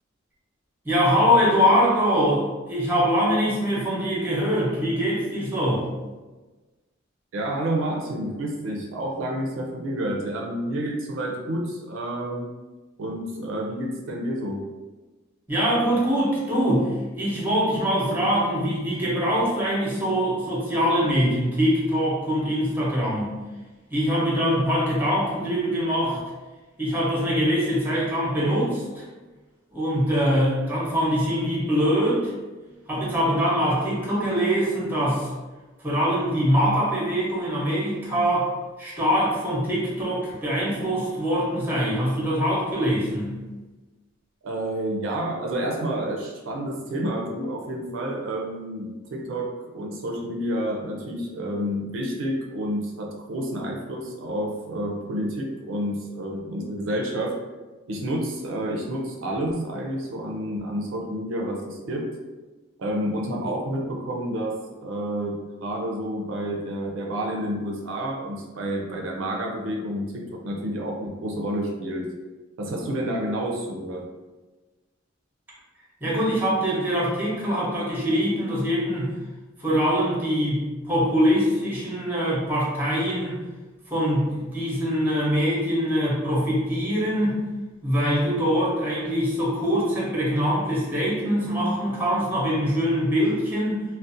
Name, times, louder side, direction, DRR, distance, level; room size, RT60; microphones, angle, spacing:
voice 1, 0.8-5.9 15.5-23.4 23.9-26.2 26.8-29.0 29.7-32.3 32.9-35.3 35.8-38.5 38.8-43.3 76.0-79.2 79.6-83.4 83.9-87.4 87.8-93.8, equal, 10° right, -6 dB, 0.7 m, -23 dB
voice 2, 7.3-12.5 13.0-14.6 44.4-57.4 57.9-62.1 62.8-72.1 72.6-74.1, right 1 dB, 80° right, 0 dB, 0.4 m, -29 dB
2.4 x 2.0 x 2.6 m, 1.2 s
head